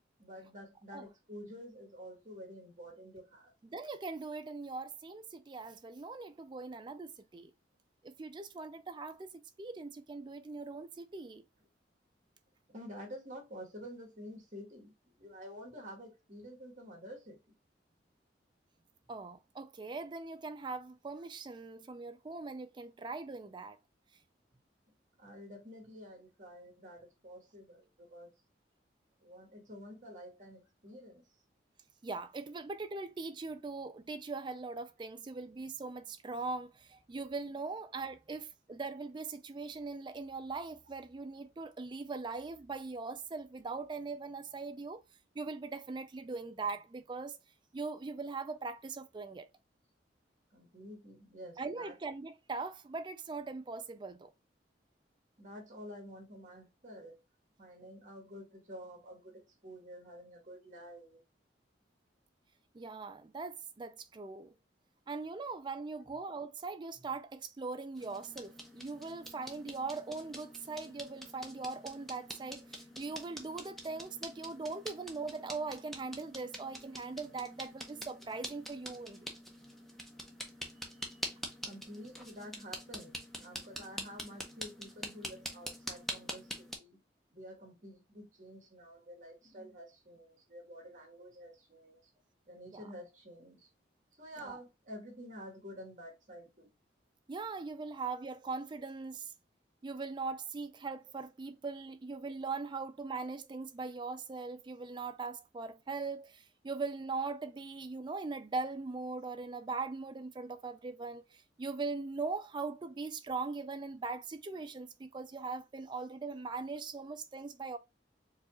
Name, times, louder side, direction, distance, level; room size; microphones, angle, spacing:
voice 1, 0.2-3.5 12.7-17.4 25.2-28.3 29.2-31.3 50.5-51.9 55.4-57.2 57.6-61.2 67.0-67.1 80.7-81.3 81.6-87.0 87.3-92.1 92.5-93.7 94.2-96.7, equal, 40° right, 1.6 m, -50 dB
voice 2, 3.7-7.5 8.0-9.3 9.6-11.4 19.1-23.8 32.0-45.0 45.4-47.4 47.7-49.5 51.6-54.3 62.7-64.5 65.1-79.3 92.7-92.8 94.4-94.6 97.3-99.3 99.8-117.8, right 4 dB, 25° right, 0.3 m, -40 dB
sound 1, 68.0-86.7, equal, ahead, 0.7 m, -46 dB
4.6 x 2.4 x 2.9 m
head